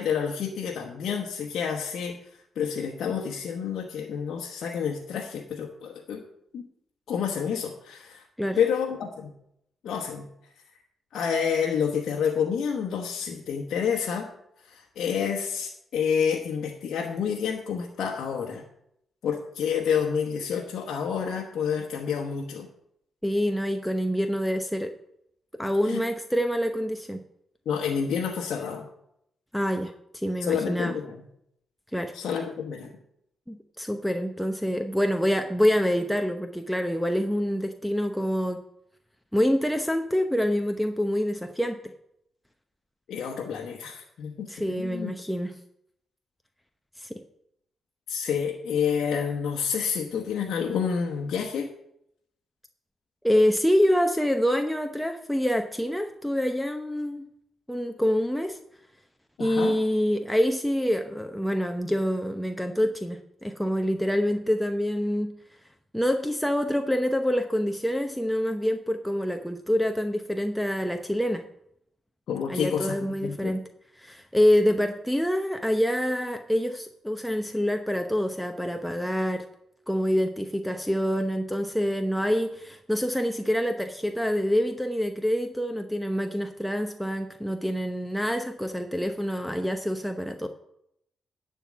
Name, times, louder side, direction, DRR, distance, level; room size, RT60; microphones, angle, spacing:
voice 1, 0.0-2.1 2.6-6.2 6.5-6.6 7.1-8.2 8.6-9.3 9.8-10.3 11.1-14.3 14.7-18.6 19.2-22.7 25.9-26.0 27.7-28.9 30.4-31.2 32.1-32.9 43.1-45.1 48.1-51.7 59.4-59.7 72.3-73.0 73.2-73.5, left 7 dB, 70° left, 0 dB, 1.0 m, -29 dB
voice 2, 23.2-24.9 25.6-27.2 29.5-31.0 31.9-32.1 33.5-38.6 39.3-41.8 44.5-45.6 47.0-47.2 53.2-57.2 57.7-58.6 59.4-65.3 65.9-71.4 72.5-73.6 74.0-79.4 79.9-90.5, equal, ahead, 5 dB, 0.9 m, -26 dB
10.5 x 4.6 x 7.3 m, 0.75 s
hypercardioid pair, 40°, 0 cm